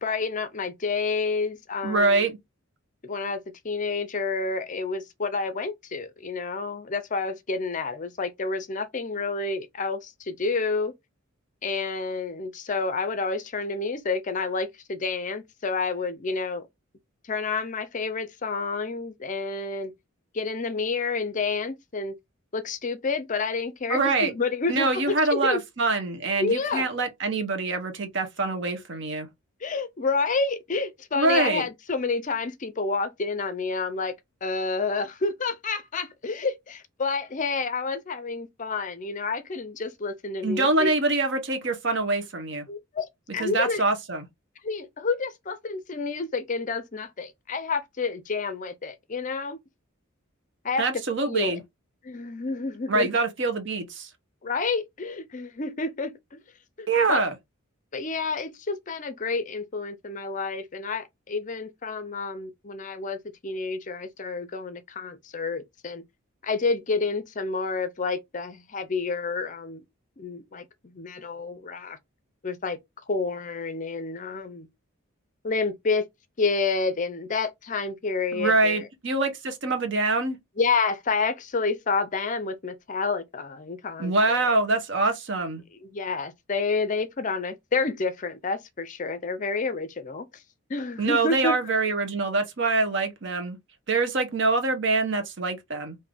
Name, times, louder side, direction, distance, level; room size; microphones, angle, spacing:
voice 1, 0.0-2.3 3.0-10.9 11.6-16.7 17.3-19.9 20.3-22.2 22.5-25.6 26.4-26.9 29.6-34.1 34.4-40.9 42.7-43.8 44.6-49.6 50.6-50.9 51.3-51.6 52.0-53.1 54.4-56.4 56.8-57.2 57.9-66.0 66.4-69.8 70.2-72.0 72.4-72.8 73.1-74.7 75.4-76.0 76.4-78.9 80.6-84.5 85.8-90.4 90.7-91.7, left 4 dB, 35° left, 0.5 m, -29 dB
voice 2, 1.8-2.4 23.9-24.3 24.7-29.3 31.1-31.6 40.4-42.6 43.4-44.2 50.8-51.6 52.9-54.1 56.9-57.3 78.3-80.4 84.0-85.6 91.0-93.6 93.9-96.0, right 3 dB, 60° right, 0.9 m, -25 dB
3.7 x 2.6 x 3.4 m
head